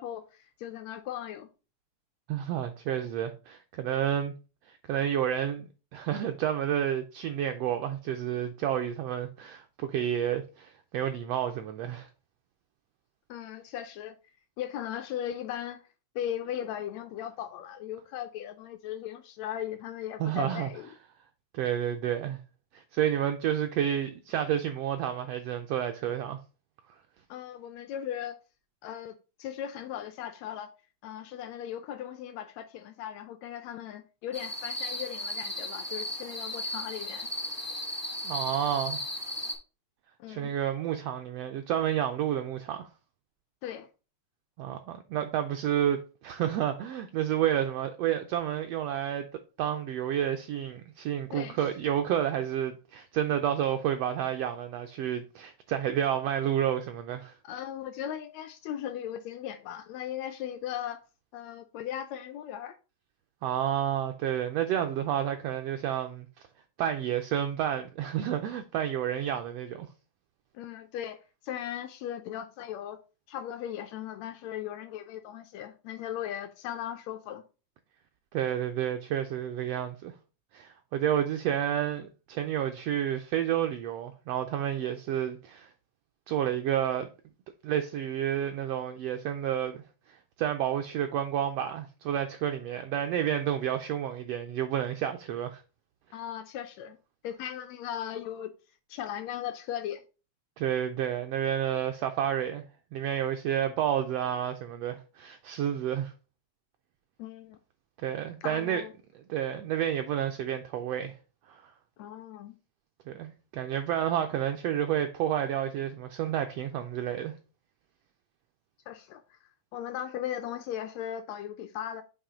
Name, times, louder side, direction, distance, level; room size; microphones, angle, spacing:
voice 1, 0.0-1.5 13.3-14.2 14.6-15.8 16.1-20.9 27.3-28.4 28.8-29.1 29.4-30.7 31.0-37.3 40.2-40.5 43.6-43.9 51.3-51.7 57.4-61.0 61.3-62.8 70.5-71.2 71.4-73.0 73.3-77.4 96.1-97.0 97.2-98.5 98.9-100.0 107.2-107.6 108.4-108.9 112.0-112.6 118.9-119.4 119.7-122.0, left 10 dB, 80° left, 1.6 m, -37 dB
voice 2, 2.3-4.3 4.7-12.1 20.2-20.7 21.5-22.4 22.7-26.4 38.2-39.0 40.3-42.9 44.6-49.3 49.6-57.3 63.4-66.3 66.8-69.9 78.3-80.1 80.5-85.7 86.3-87.1 87.6-89.8 90.1-95.6 100.6-102.7 102.9-106.1 108.0-108.8 109.1-111.2 111.5-111.7 113.1-117.3, right 10 dB, 85° right, 1.4 m, -30 dB
sound 1, 34.3-39.5, left 1 dB, 35° left, 0.3 m, -35 dB
7.3 x 3.0 x 4.9 m
omnidirectional pair, 3.4 m